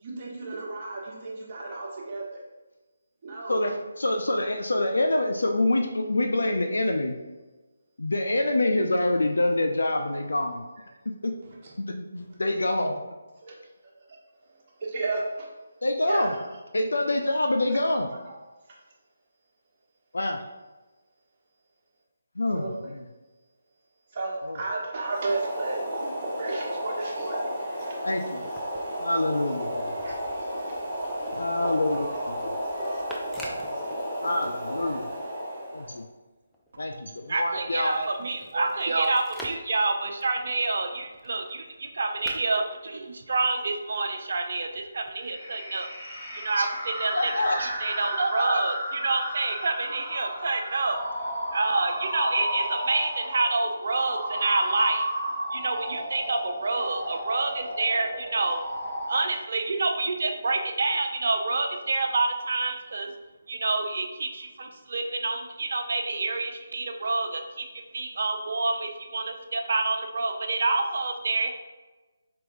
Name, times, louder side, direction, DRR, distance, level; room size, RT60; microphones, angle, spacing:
voice 1, 0.0-2.4 3.2-3.7 11.4-11.7 12.1-12.2 13.4-13.6 14.0-14.2 14.4-15.5 16.0-16.4 17.3-17.4 17.7-17.8 18.1-18.2 22.5-22.7 24.1-25.9 26.4-27.5 30.0-30.2 30.7-30.8 33.1-33.2, right 3 dB, 30° right, -5 dB, 1.1 m, -33 dB
voice 2, 3.5-7.2 8.0-10.6 11.2-11.3 11.8-13.0 15.8-16.3 16.7-18.1 20.1-20.4 22.4-23.0 24.5-24.6 28.0-28.4 29.0-29.9 31.3-32.5 34.2-35.1 35.7-36.0 36.8-37.9 46.6-46.7 47.1-47.6, left 1 dB, 65° left, 4 dB, 0.3 m, -26 dB
Boiling, 25.0-36.0, equal, 15° right, 1.3 m, -32 dB
sound 1, 28.5-35.3 35.6-43.7 44.6-45.4, equal, ahead, 0.4 m, -47 dB
voice 3, 37.3-45.9 46.3-47.3 47.6-51.0 51.5-55.0 55.5-58.6 59.1-63.1 63.5-67.6 67.9-71.5, right 3 dB, 55° right, 4 dB, 0.5 m, -28 dB
sound 2, 45.3-59.1, equal, 20° left, 1.1 m, -33 dB
4.3 x 3.5 x 2.6 m, 1.2 s
figure-of-eight pair, 150°, 0 cm